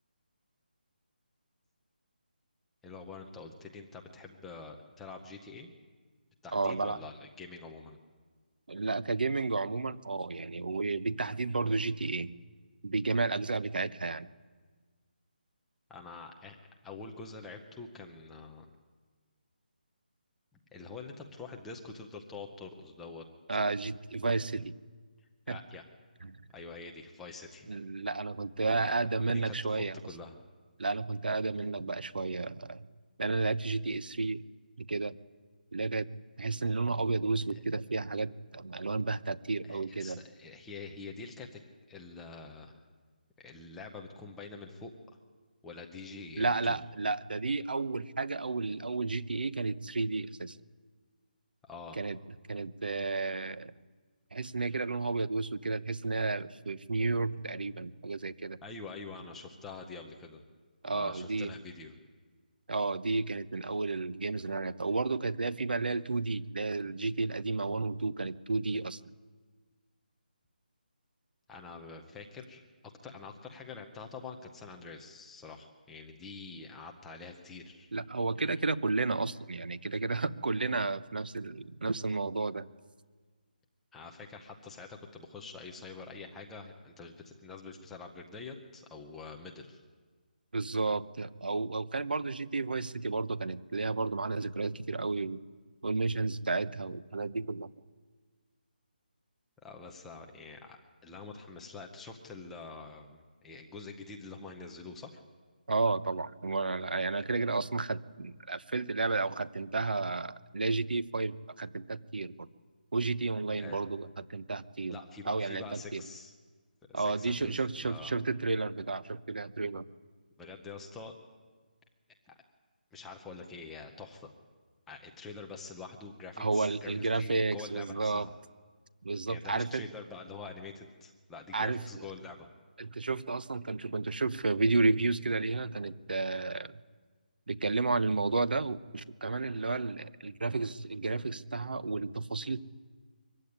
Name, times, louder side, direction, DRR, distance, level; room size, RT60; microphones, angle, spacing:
voice 1, 2.8-5.7 6.4-8.0 15.9-18.7 20.7-23.2 25.5-25.8 26.5-27.7 28.7-29.0 29.5-30.4 39.6-41.6 41.9-42.8 43.4-44.9 45.6-46.8 51.6-52.0 58.6-60.4 60.9-61.9 71.5-72.6 73.0-77.9 78.4-78.6 83.9-89.8 99.6-105.2 113.6-113.8 114.9-116.3 116.9-118.1 120.4-121.1 122.3-122.4 122.9-124.3 124.9-128.3 129.3-132.5, left 4 dB, 5° left, 1 dB, 0.7 m, -46 dB
voice 2, 6.5-7.0 8.7-12.3 12.8-14.3 23.5-24.7 25.5-25.6 26.2-26.4 27.7-30.0 30.8-32.9 33.2-34.4 34.8-35.2 35.7-36.1 36.4-40.2 46.4-50.6 52.0-52.2 52.5-53.7 54.3-58.6 60.8-61.5 62.7-69.0 77.9-82.7 90.5-95.4 95.8-97.7 105.7-112.5 112.9-115.0 115.2-116.0 116.9-119.9 126.4-128.3 129.0-129.9 131.5-132.0 132.8-136.8 137.5-142.6, right 3 dB, 70° right, 15 dB, 1.0 m, -32 dB
23.5 x 15.5 x 9.6 m, 1.5 s
hypercardioid pair, 175°, 5 cm